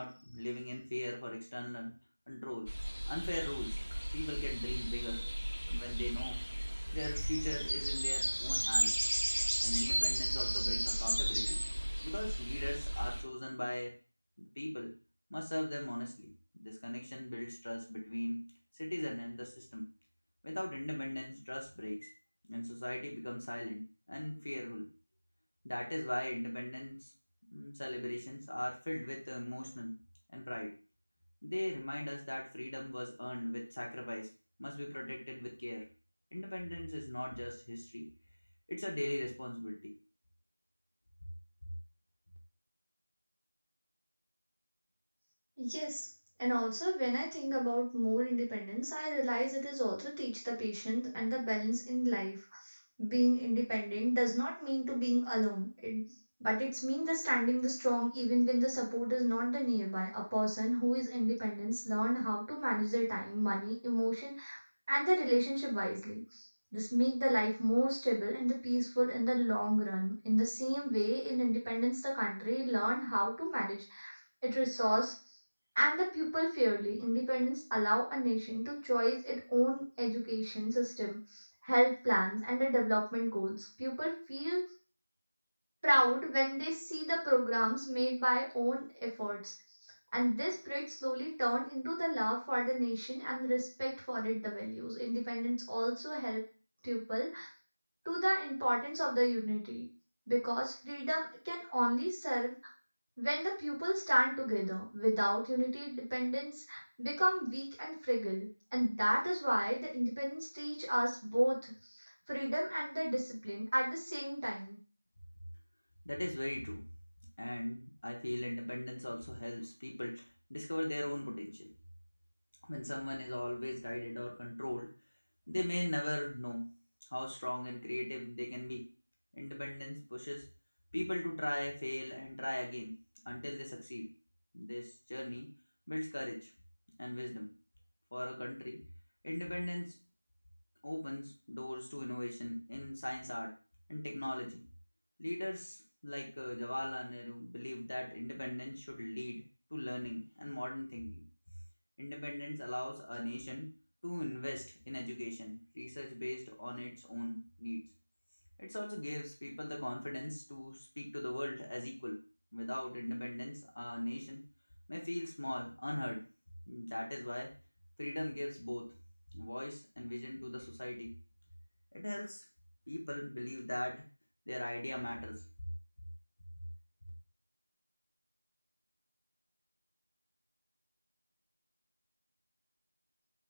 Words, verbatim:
living in fear for external control, unfair rules. People can dream bigger when they know their future is in their own hands. And independence also brings accountability because leaders are chosen by people must serve them honestly. This connection builds trust between citizen and the system. Without independence, trust breaks and society becomes silent and fearful. That is why independence mm, celebrations are filled with emotion and pride. They remind us that freedom was earned with sacrifice, must be protected with care. Independence is not just history, it's a daily responsibility. Yes, and also when I think about more independence, I realize it is also teach the patient and the balance in life. Being independent does not mean to being alone, it, but it's mean the standing the strong even when the support is not the nearby. A person who is independent learn how to manage their time, money, emotion, and the relationship wisely. This make the life more stable and the peaceful in the long run. In the same way, in independence, the country learn how to manage its resource and the pupil fairly. Independence allow a nation to choose its own education system, health plans, and the development goals. People feel proud when they see the programs made by own efforts. And this pride slowly turned into the love for the nation and respect for it the values. Independence also help people to the importance of the unity because freedom can only serve when the pupils stand together. Without unity, dependence become weak and fragile. And that is why the independence teach us both freedom and the discipline at the same time. That is very true. And I feel independence also helps people discover their own potential. When someone is always guided or controlled, they may never know how strong and creative they can be. Independence pushes people to try, fail, and try again until they succeed. This journey builds courage and wisdom. For a country, independence opens doors to innovation in science, art, and technology. Leaders like uh, Jawaharlal Nehru believed that independence should lead to learning and modern thinking. Independence allows a nation to invest in education, research based on its own needs. It also gives people the confidence to speak to the world as equal. Without independence, a nation may feel small, unheard. That is why freedom gives both voice and vision to the society. It helps people believe that their idea matters.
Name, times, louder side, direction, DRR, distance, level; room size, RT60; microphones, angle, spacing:
voice 1, 0.0-1.9 2.3-2.7 3.1-3.8 4.1-5.3 5.7-6.4 6.9-9.0 9.6-11.6 12.0-14.0 14.4-14.9 15.3-18.5 18.8-19.9 20.4-22.1 22.4-24.9 25.6-27.1 27.5-30.0 30.3-30.7 31.4-34.3 34.6-35.9 36.3-38.1 38.7-40.0 116.0-116.9 117.4-121.7 122.6-124.9 125.5-126.7 127.1-128.9 129.3-130.5 130.9-132.9 133.3-134.1 134.5-135.5 135.9-136.5 137.0-137.5 138.1-138.8 139.2-139.9 140.8-143.5 143.9-144.6 145.2-149.4 149.7-151.3 152.0-153.7 154.0-157.8 158.6-162.2 162.5-164.4 164.9-166.2 166.7-167.5 168.0-168.9 169.3-171.1 171.9-172.5 172.9-174.0 174.5-175.7, left 1 dB, 35° left, 0 dB, 0.7 m, -40 dB
sound 1, 2.7-13.2, equal, 75° right, 1.8 m, -35 dB
voice 2, 45.6-46.1 46.4-56.0 56.4-64.6 64.9-75.4 75.7-84.6 85.8-89.5 89.8-96.4 96.8-97.5 98.0-99.9 100.3-102.5 103.2-114.8, equal, 20° right, -6 dB, 1.0 m, -33 dB
3.8 x 2.6 x 4.5 m, 0.35 s
figure-of-eight pair, 180°, 0 cm